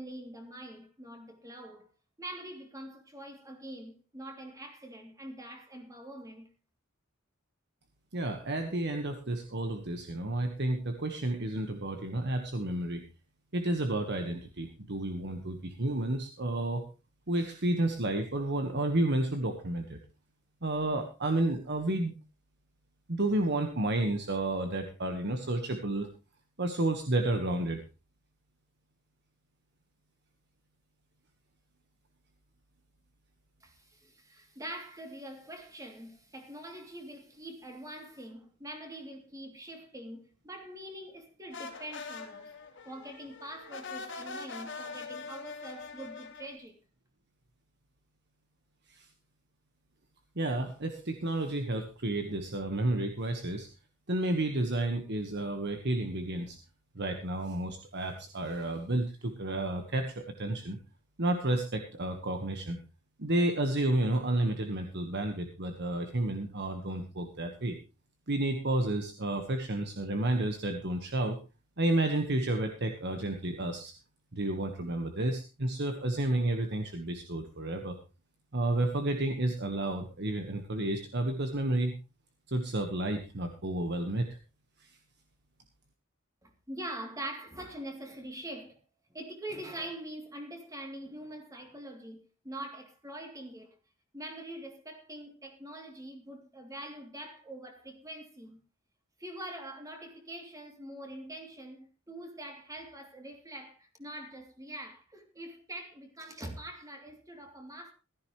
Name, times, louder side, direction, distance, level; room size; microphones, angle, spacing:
voice 1, 0.0-1.9 2.2-6.5 33.6-46.8 86.4-88.8 89.1-93.7 94.1-98.6 99.2-107.9, right 1 dB, 15° right, 3.0 m, -44 dB
voice 2, 8.1-13.0 13.5-16.9 17.3-20.0 20.6-22.1 23.1-26.1 26.6-27.8 48.9-49.1 50.3-53.7 54.1-56.6 56.9-60.8 61.2-62.8 63.2-67.8 68.3-71.4 71.8-73.9 74.3-78.0 78.5-82.0 82.5-84.3 84.8-84.9, right 1 dB, 55° right, 1.5 m, -31 dB
sound 1, 41.5-46.6, left 4 dB, 65° left, 2.7 m, -43 dB
15.5 x 13.5 x 3.2 m
head